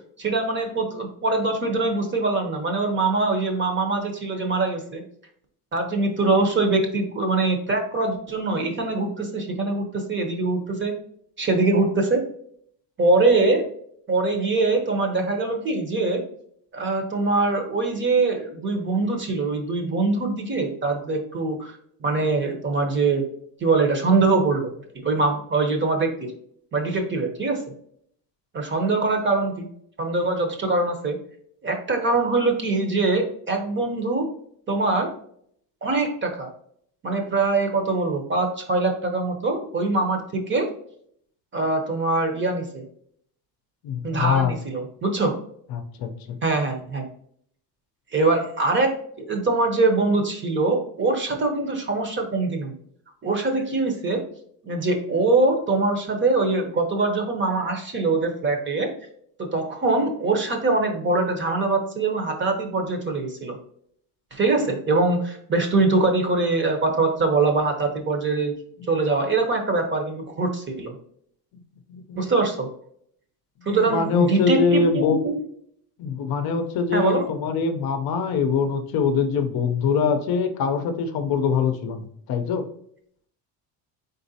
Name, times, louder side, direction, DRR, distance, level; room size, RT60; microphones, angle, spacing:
voice 1, 0.2-5.0 5.7-10.9 11.4-12.2 13.0-13.7 14.1-16.2 16.7-23.2 23.6-24.7 25.0-26.3 26.7-27.6 28.5-29.7 30.0-31.2 31.6-34.3 34.7-35.1 35.8-36.5 37.0-40.7 41.5-42.8 44.0-45.3 46.4-47.0 48.1-52.8 53.2-54.2 54.6-58.9 59.4-63.6 64.3-68.5 68.9-70.9 72.2-72.7 73.7-75.4 76.9-77.3, right 3 dB, 25° right, 4 dB, 0.7 m, -23 dB
voice 2, 43.8-44.5 45.7-46.4 71.9-72.2 73.8-75.2 76.0-82.7, left 5 dB, 55° left, 7 dB, 0.6 m, -23 dB
4.0 x 3.9 x 2.7 m, 0.66 s
cardioid pair, 130°, 44 cm